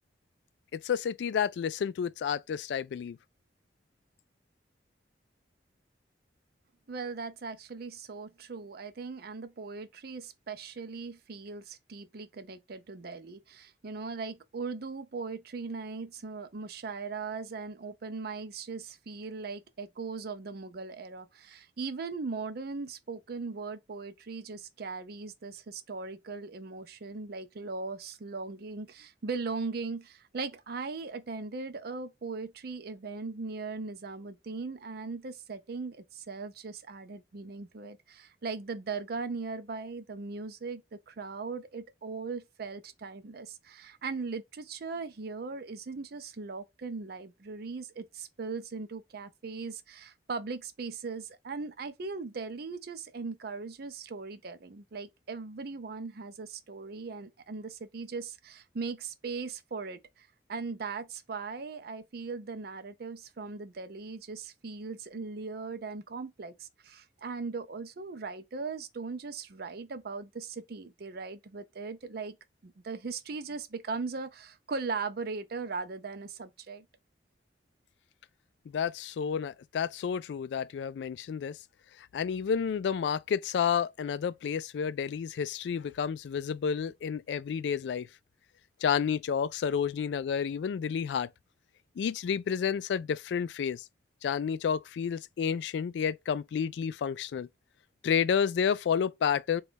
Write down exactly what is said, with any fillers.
It's a city that listened to its artists, I believe. Well, that's actually so true. I think, and the poetry especially feels deeply connected to Delhi. You know, like Urdu poetry nights, uh, mushairas, and open mics just feel like echoes of the Mughal era. Even modern spoken word poetry just carries this historical emotion like loss, longing, belonging. Like I attended a poetry event near Nizamuddin, and the setting itself just added meaning to it. Like the dargah nearby, the music, the crowd, it all felt timeless. And literature here isn't just locked in libraries, it spills into cafes, public spaces, and I feel Delhi just encourages storytelling. Like everyone has a story, and and the city just makes space for it. And that's why I feel the narratives from the Delhi just feels layered and complex. And also writers don't just write about the city, they write with it. Like the history just becomes a collaborator rather than a subject. That's so ni- that's so true that you have mentioned this. And even the markets are another place where Delhi's history becomes visible in everyday's life. Chandni Chowk, Sarojini Nagar, even Dilli Hat. Each represents a different phase. Chandni Chowk feels ancient yet completely functional. Traders there follow patterns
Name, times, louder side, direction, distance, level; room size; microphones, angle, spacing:
voice 1, 0.7-3.2 78.7-81.6 82.1-88.1 88.8-91.3 92.0-93.8 94.2-97.5 98.0-99.6, left 7 dB, 70° left, 0.3 m, -30 dB
voice 2, 6.9-40.8 41.1-72.4 72.6-76.9, right 4 dB, 60° right, 0.5 m, -39 dB
4.0 x 2.3 x 3.3 m
head